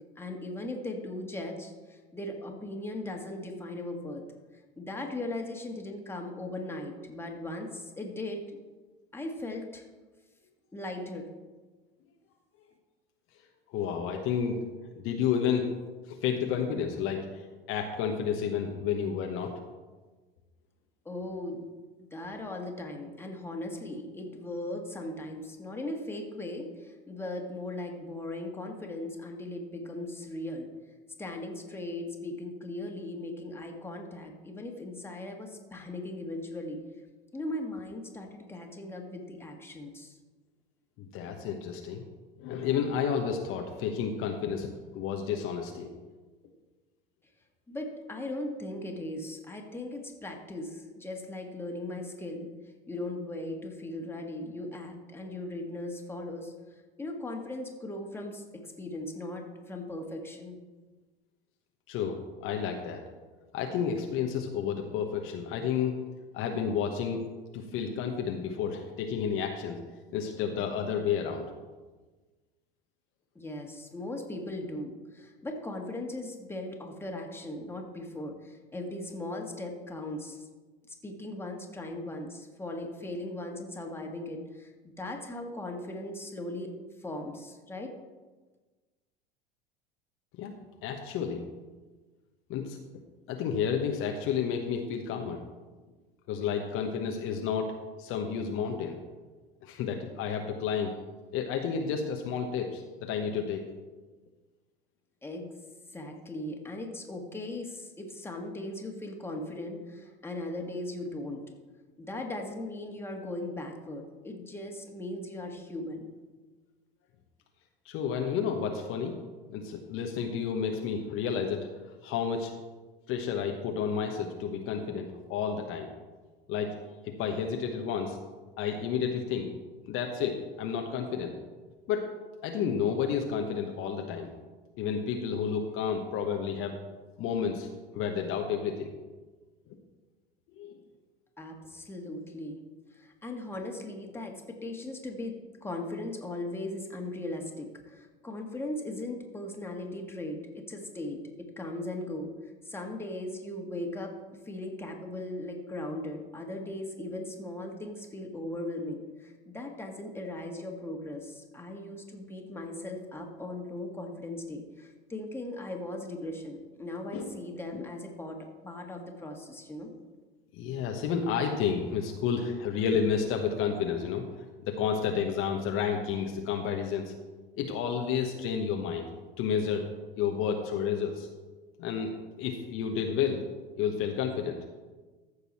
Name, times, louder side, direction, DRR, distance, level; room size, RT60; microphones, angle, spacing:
voice 1, 0.2-4.2 4.8-8.6 9.1-9.8 10.7-11.3 21.1-21.6 22.0-30.7 31.2-36.8 37.3-40.2 47.7-52.5 52.9-60.6 73.4-80.4 80.9-86.7 87.0-87.9 105.2-105.5 105.9-111.4 112.0-116.1 141.4-142.6 142.9-152.3 152.6-154.2 154.5-168.4 168.6-169.9, left 1 dB, 10° left, 1 dB, 1.9 m, -38 dB
voice 2, 13.7-14.6 15.0-15.7 16.1-19.5 41.0-42.0 42.4-45.9 61.9-63.0 63.5-66.0 66.3-67.2 67.5-69.8 70.1-71.5 90.4-90.5 90.8-91.5 92.5-92.8 93.3-95.4 96.3-99.0 99.6-100.9 101.3-103.6 117.8-119.2 119.5-121.7 122.0-122.5 123.1-125.9 126.5-126.7 127.0-128.2 128.6-129.5 129.9-131.3 131.9-132.1 132.4-134.3 134.8-136.8 137.2-138.9 139.7-139.8 140.6-140.7 167.1-167.3 167.7-167.8 170.5-174.2 174.6-177.1 177.6-179.1 179.4-179.9 180.2-181.3 181.8-183.4 183.8-184.7, left 7 dB, 45° left, 3 dB, 1.2 m, -31 dB
14.5 x 6.7 x 4.3 m, 1.3 s
figure-of-eight pair, 80°, 29 cm